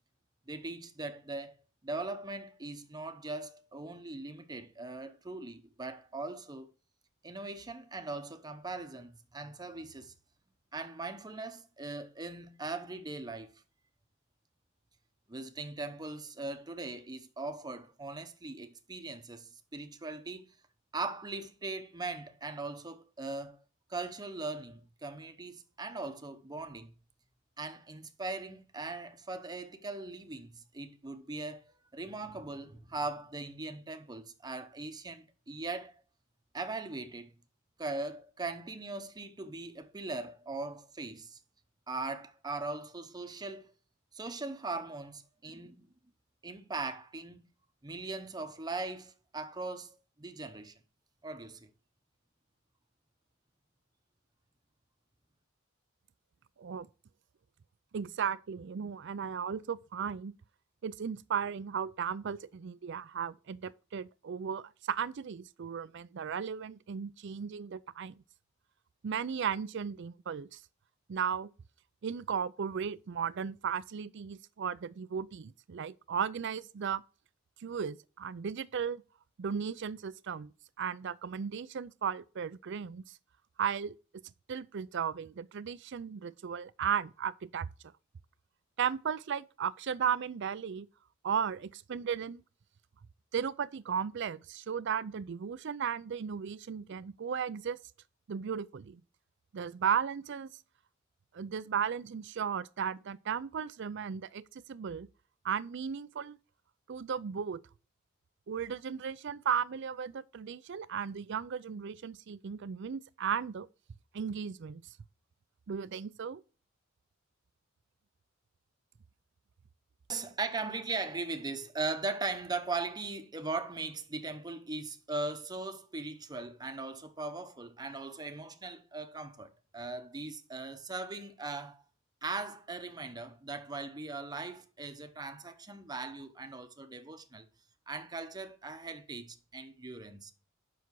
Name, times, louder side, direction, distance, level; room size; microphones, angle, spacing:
voice 1, 0.5-1.5 1.8-6.7 7.2-10.1 10.7-13.5 15.3-20.5 20.9-23.6 23.9-26.9 27.6-36.0 36.5-37.3 37.8-41.4 41.9-43.7 44.1-45.9 46.4-47.5 47.8-50.7 51.2-51.7 120.1-131.8 132.2-137.5 137.9-140.3, right 3 dB, 20° right, 0.8 m, -39 dB
voice 2, 57.9-60.3 60.8-68.1 69.0-70.6 71.1-71.5 72.0-77.0 77.6-79.0 79.4-80.5 80.8-83.0 83.6-83.9 84.5-87.7 88.8-90.9 91.2-92.4 93.3-97.8 98.3-99.0 99.5-100.5 101.3-105.1 105.4-106.4 106.9-107.6 108.5-113.7 114.1-114.8 115.7-116.4, right 7 dB, 60° right, 0.4 m, -35 dB
8.2 x 5.9 x 4.6 m
head